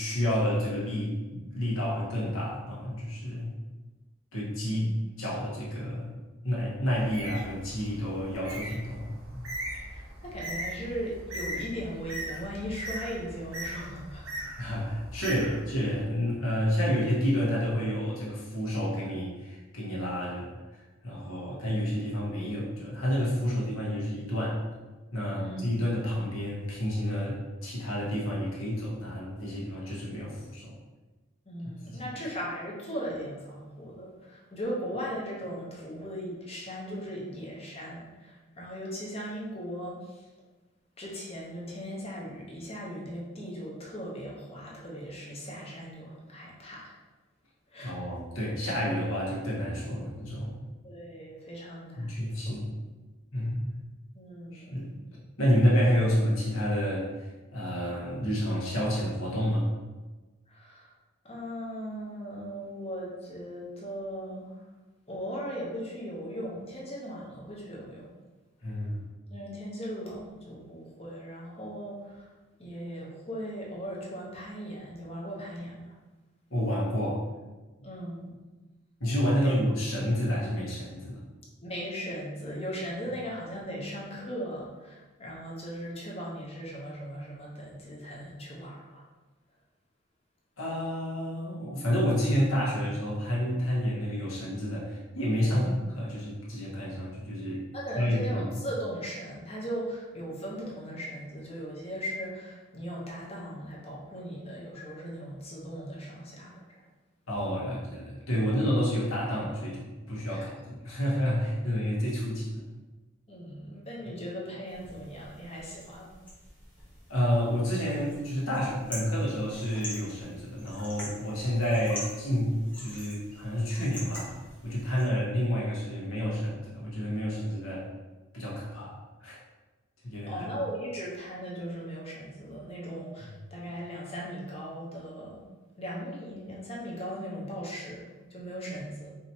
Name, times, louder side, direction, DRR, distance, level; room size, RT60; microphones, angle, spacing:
voice 1, 0.0-3.6 4.3-4.9 5.2-9.5 14.6-20.5 21.0-24.6 25.1-30.7 31.8-32.1 47.8-50.6 52.0-52.7 53.3-53.7 54.5-54.9 55.4-59.7 68.6-69.0 76.5-77.3 79.0-81.2 90.6-95.7 95.9-97.6 98.0-98.5 107.3-112.6 117.1-124.3 124.6-127.9 128.3-129.4 130.0-130.4, equal, 80° left, -6 dB, 1.4 m, -29 dB
Bird, 6.9-16.0, right 1 dB, 85° right, 1.1 m, -39 dB
voice 2, 9.9-14.3 15.4-15.5 25.4-25.9 31.5-40.3 41.0-47.0 47.7-48.1 50.8-52.6 54.1-54.9 60.5-60.9 61.2-64.6 65.1-68.1 69.3-72.3 72.6-75.9 77.8-78.3 81.6-89.0 95.5-95.7 97.7-106.8 110.3-110.5 113.3-116.2 130.3-135.5 135.8-139.1, equal, 30° left, -4 dB, 0.8 m, -38 dB
sound 1, 114.7-125.0, left 1 dB, 10° left, 1.1 m, -45 dB
5.0 x 3.0 x 2.8 m, 1.2 s
head